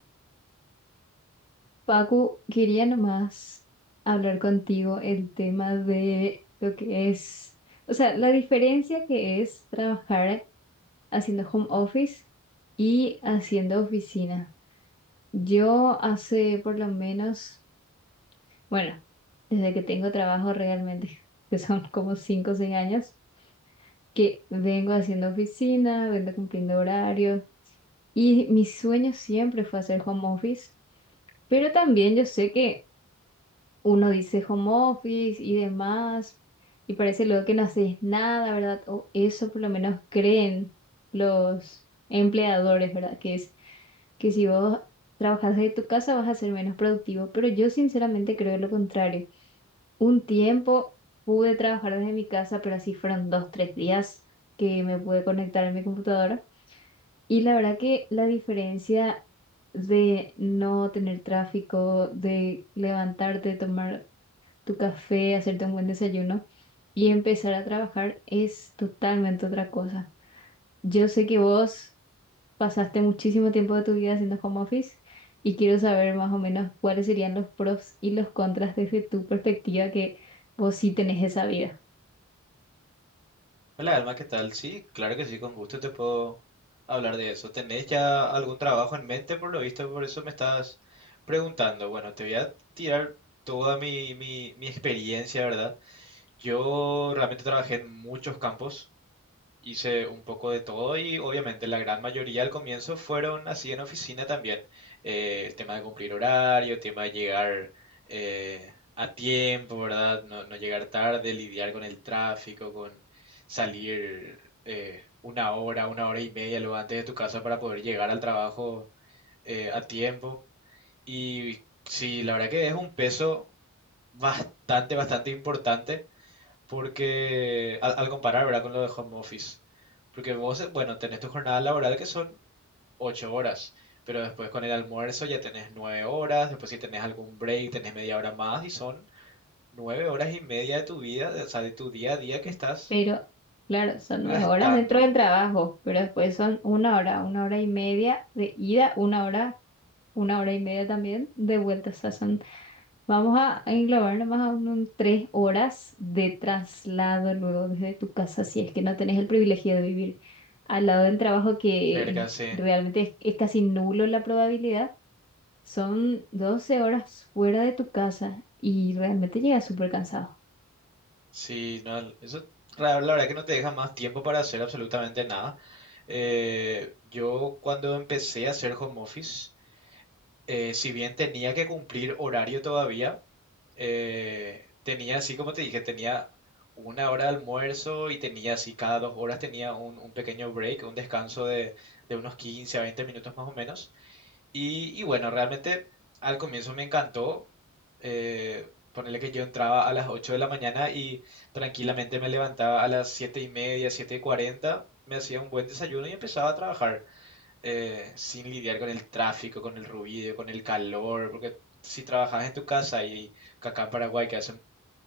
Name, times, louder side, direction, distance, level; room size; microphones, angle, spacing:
voice 1, 1.9-3.6 4.1-6.4 6.6-7.5 7.9-10.4 11.1-12.2 12.8-14.5 15.3-17.5 18.7-19.0 19.5-21.2 21.5-23.0 24.2-27.4 28.2-30.7 31.5-32.7 33.8-36.3 36.9-40.7 41.1-41.8 42.1-43.8 44.2-44.8 45.2-49.2 50.0-50.8 51.3-54.1 54.6-56.4 57.3-59.1 59.7-64.0 64.7-66.4 67.0-70.0 70.3-70.5 70.8-71.9 72.6-81.7 142.5-142.6 142.9-143.2 143.7-149.5 150.2-152.8 153.1-160.4 160.7-162.2 162.5-164.9 165.7-170.3, equal, 25° left, 2.1 m, -25 dB
voice 2, 83.8-86.3 86.9-92.5 92.8-93.1 93.5-98.8 99.6-107.7 108.1-113.0 113.3-114.3 114.7-118.8 119.4-120.4 121.1-121.6 121.9-123.4 124.1-126.0 126.7-129.6 130.1-132.4 133.0-133.7 134.1-139.3 139.7-142.9 144.2-145.0 161.9-162.6 171.3-172.4 172.8-179.5 179.9-180.0 180.5-183.2 183.8-186.3 186.8-194.3 194.5-195.8 196.2-197.4 198.0-198.7 198.9-204.8 205.1-211.5 211.8-214.6, left 1 dB, 25° right, 3.6 m, -30 dB
14.0 x 6.7 x 2.4 m
head